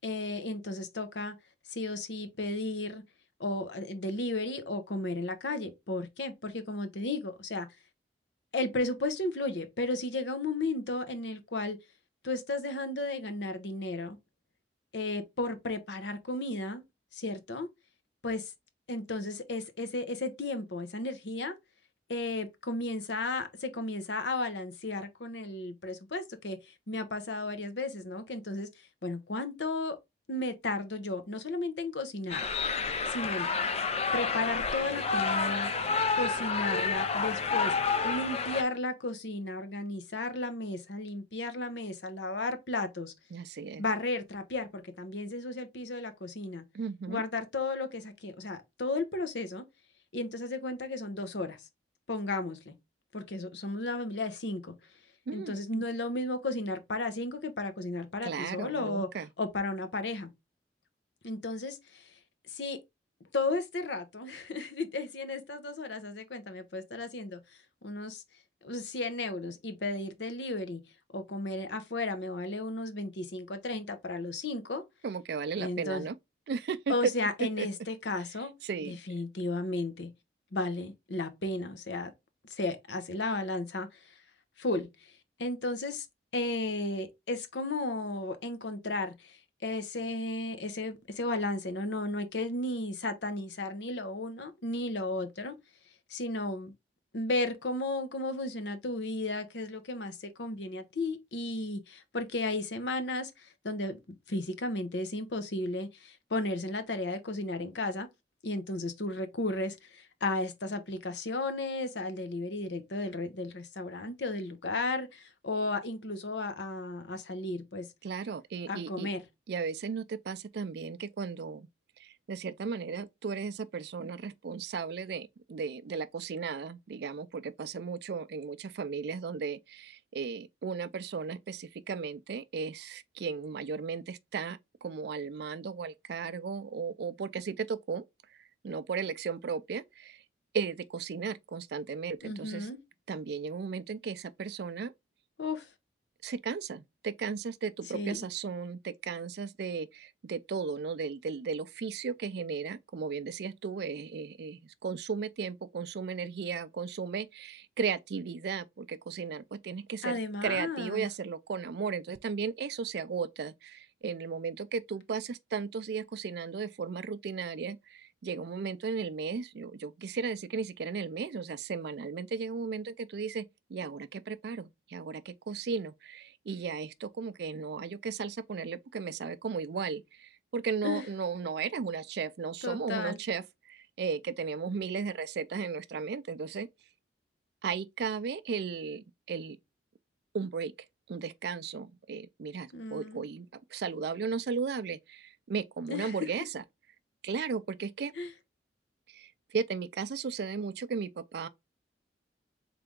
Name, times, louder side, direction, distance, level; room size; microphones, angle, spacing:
voice 1, 0.0-1.3 1.7-3.0 3.4-7.7 8.5-11.8 12.2-14.2 14.9-16.8 17.1-17.7 18.2-18.5 18.9-21.6 22.1-26.6 26.9-28.7 29.0-30.0 30.3-32.5 33.1-33.5 34.1-35.7 36.2-43.1 43.8-46.6 47.1-49.6 50.1-51.6 52.1-52.7 53.1-54.7 55.3-59.1 59.4-60.3 61.2-62.1 62.5-62.8 63.3-67.4 67.8-68.2 68.6-70.8 71.1-74.8 75.6-76.0 76.9-78.5 78.8-80.1 80.5-82.1 82.5-83.9 84.6-84.9 85.4-86.1 86.3-95.5 96.1-96.7 97.1-104.0 104.3-108.1 108.4-117.9 118.7-119.2 142.2-142.8 145.4-145.7 147.9-148.3 160.0-161.1 180.8-181.0 182.6-183.2 192.7-193.2 195.9-196.1 198.2-198.3, left 2 dB, 80° left, 0.9 m, -34 dB
sound 1, 32.3-38.6, left 5 dB, 35° left, 0.6 m, -29 dB
voice 2, 43.3-43.8 46.7-47.2 55.3-55.9 58.2-59.3 75.0-76.1 76.5-76.9 77.6-77.7 78.6-78.9 118.0-119.1 119.5-121.7 122.0-138.0 138.4-140.2 140.5-142.7 143.1-144.9 146.2-173.4 173.7-186.7 187.6-189.6 190.3-190.7 191.1-196.6 197.2-198.1 199.1-201.5, right 5 dB, 65° right, 0.4 m, -35 dB
3.8 x 3.4 x 3.5 m
head